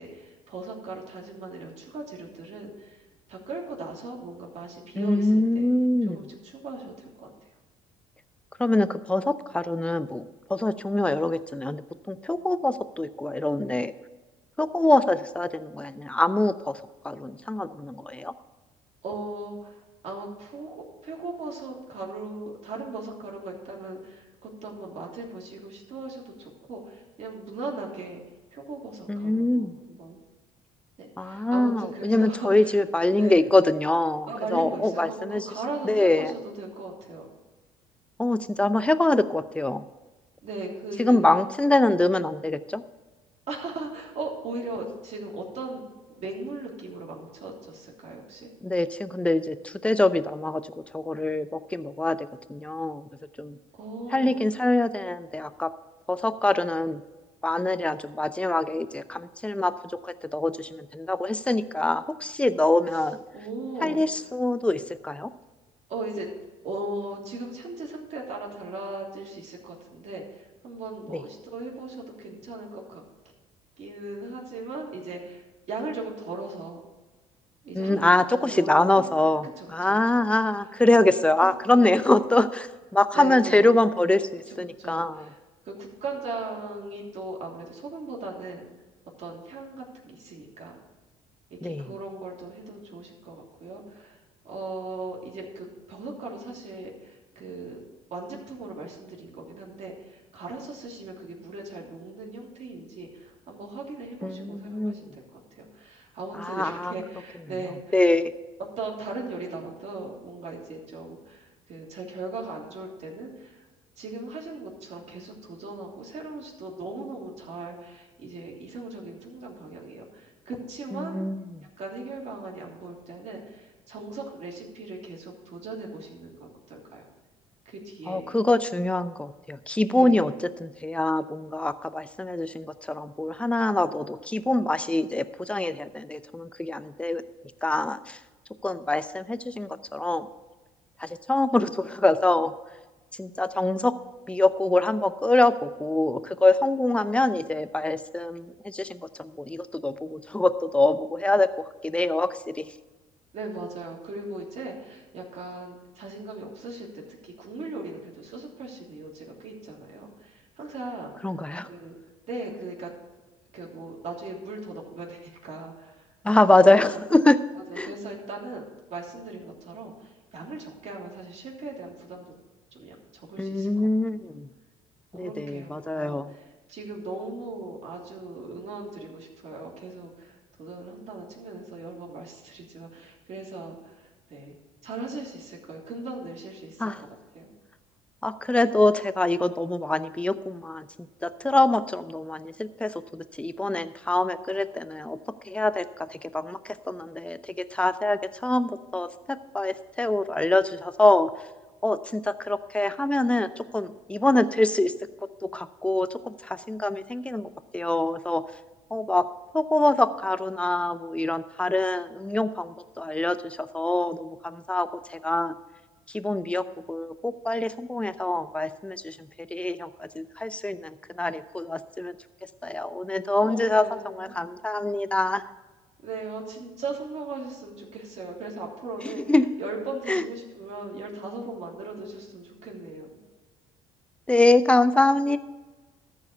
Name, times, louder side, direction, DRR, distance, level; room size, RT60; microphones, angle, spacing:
voice 1, 0.0-3.0 3.3-5.7 6.0-7.3 19.0-28.2 28.5-30.2 31.0-32.7 33.1-33.5 34.3-37.3 40.4-41.2 43.5-45.8 46.1-48.5 53.7-54.4 62.9-64.0 65.9-66.3 66.6-73.0 73.8-76.8 77.6-80.6 81.4-82.0 83.1-83.7 84.5-85.4 85.6-88.6 89.2-90.8 91.5-94.2 94.4-97.8 98.1-108.0 108.8-113.6 114.0-121.3 121.8-127.0 127.6-128.3 129.9-130.3 153.3-161.9 162.3-162.9 163.5-166.0 166.5-167.0 167.5-168.6 168.9-172.3 172.7-174.4 175.1-184.5 184.8-187.1 187.3-187.5 223.4-224.4 226.0-229.3 229.6-233.1, right 3 dB, 55° right, -2 dB, 3.2 m, -38 dB
voice 2, 5.0-6.2 8.6-11.8 12.1-13.9 14.6-18.3 29.1-29.7 31.2-35.5 35.8-36.3 38.2-39.8 41.0-42.8 48.6-50.6 50.9-53.1 53.4-53.6 54.1-55.7 56.1-57.0 57.4-59.7 60.0-63.2 63.8-65.3 71.1-71.2 77.7-79.5 79.7-85.3 91.6-91.9 104.2-105.0 106.4-106.9 107.9-108.3 120.9-121.4 128.1-130.3 130.6-137.2 137.6-138.2 138.6-140.3 141.0-142.5 143.2-143.9 144.3-152.6 161.2-161.7 166.2-167.4 167.8-167.9 173.4-174.5 175.1-176.3 186.8-187.0 188.2-190.8 191.2-195.2 195.5-201.3 201.8-204.9 205.4-208.4 208.9-209.3 209.5-215.5 216.1-216.6 216.9-219.2 219.5-222.1 222.6-225.4 229.3-229.5 230.1-230.2 234.3-235.4, left 2 dB, 10° left, 12 dB, 0.7 m, -24 dB
13.5 x 4.8 x 6.7 m, 1.2 s
hypercardioid pair, 65°, 14 cm